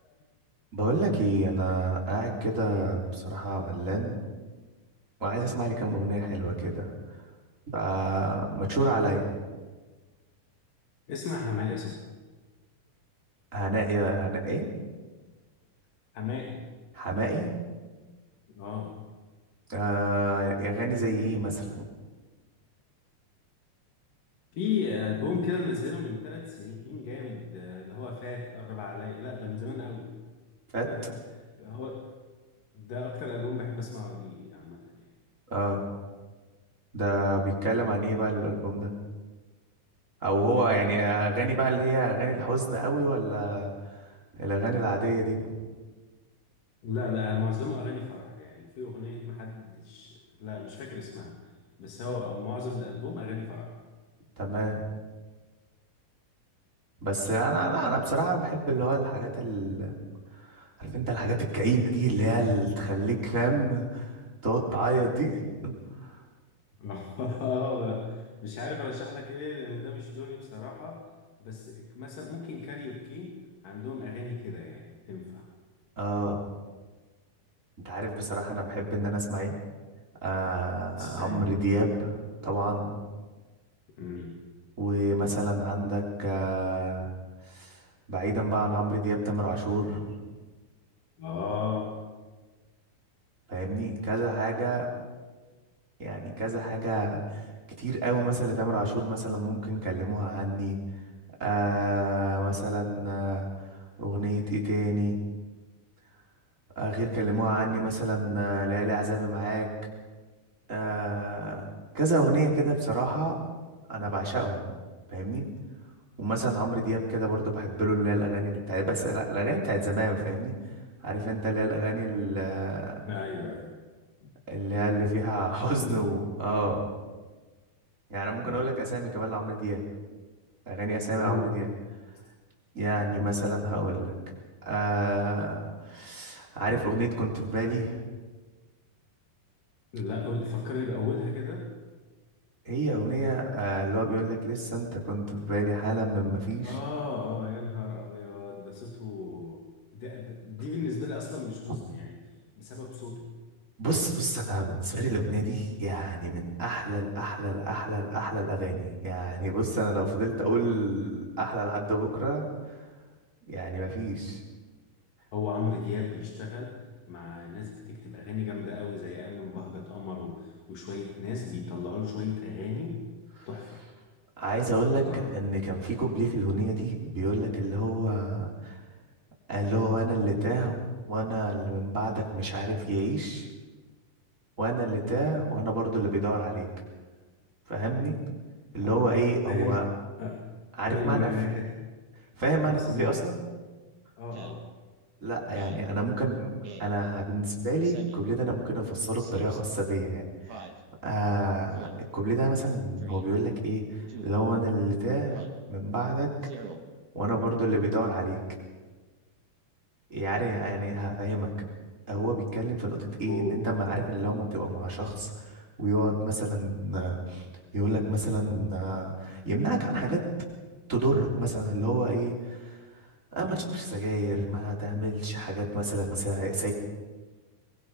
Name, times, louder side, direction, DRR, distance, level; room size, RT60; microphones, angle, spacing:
voice 1, 0.7-4.2 5.2-6.9 7.7-9.4 13.5-14.8 16.9-17.5 19.7-21.9 30.7-31.1 35.5-35.8 36.9-38.9 40.2-45.6 54.4-54.8 57.0-59.9 60.3-64.2 64.4-65.7 66.0-66.2 76.0-76.4 77.8-79.5 80.2-82.2 82.4-83.0 84.8-87.1 87.4-87.8 88.1-90.2 93.5-94.9 96.0-97.5 97.8-100.8 101.4-103.5 104.0-105.2 106.8-109.7 110.7-111.7 111.9-113.4 113.9-114.6 115.1-115.4 116.2-120.5 121.0-122.9 124.5-126.8 128.1-129.8 130.7-131.7 132.7-134.1 134.7-138.0 142.7-146.8 153.8-162.7 163.5-164.4 173.4-173.5 174.4-178.8 179.5-180.8 181.1-183.5 184.6-186.7 187.7-188.2 188.7-189.9 190.8-191.3 192.4-193.4 195.2-196.5 196.8-200.7 201.0-201.9 202.1-205.4 205.7-206.3 207.1-208.4 210.1-211.5 212.1-217.5 217.7-220.2 220.9-222.8 223.4-226.7, right 2 dB, 20° right, -1 dB, 3.8 m, -28 dB
voice 2, 11.1-12.0 16.1-16.7 18.6-19.0 24.5-30.1 30.9-32.1 32.7-35.0 46.8-51.4 51.8-53.7 66.8-71.0 71.4-73.4 73.6-75.5 81.0-81.4 84.0-84.4 91.2-92.0 94.5-94.6 123.1-123.7 124.2-124.3 125.5-126.1 128.4-128.6 131.2-131.6 139.9-141.7 146.6-149.6 149.9-152.2 152.6-153.3 165.3-166.8 167.1-173.0 173.5-173.8 175.0-175.3 189.5-189.8 190.2-190.5 190.9-191.7 192.6-193.2 194.2-194.7 213.3-213.6, left 5 dB, 75° left, 0 dB, 3.8 m, -34 dB
Speech synthesizer, 194.3-194.6 195.5-195.9 196.6-196.9 197.8-198.3 199.2-199.6 200.5-200.8 201.7-202.1 203.0-203.2 204.1-204.3 205.2-205.6 206.4-206.8, right 5 dB, 65° right, 3.4 m, -43 dB
22.5 x 22.5 x 5.7 m, 1.3 s
omnidirectional pair, 3.9 m